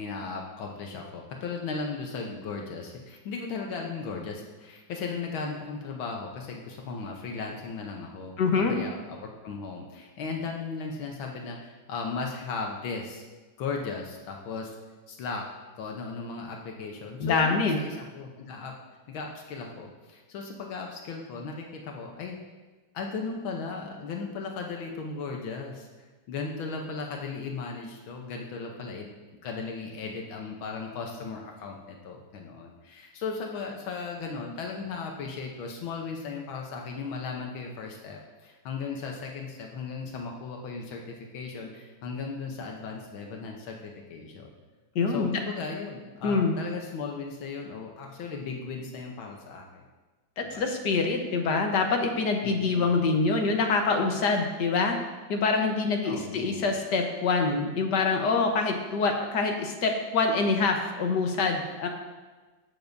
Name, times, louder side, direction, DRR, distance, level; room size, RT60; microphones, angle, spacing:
voice 1, 0.0-13.2 13.6-14.7 15.1-15.4 15.7-18.7 19.1-22.4 22.9-25.9 26.3-29.1 29.4-44.5 45.1-49.8 50.5-50.6 52.4-53.0 56.0-56.6, left 4 dB, 80° left, 1 dB, 1.7 m, -36 dB
voice 2, 8.4-8.7 17.2-17.8 44.9-45.3 46.2-46.5 50.4-55.0 55.3-61.9, left 4 dB, 60° left, 3 dB, 1.5 m, -25 dB
17.5 x 7.0 x 2.6 m, 1.3 s
omnidirectional pair, 2.2 m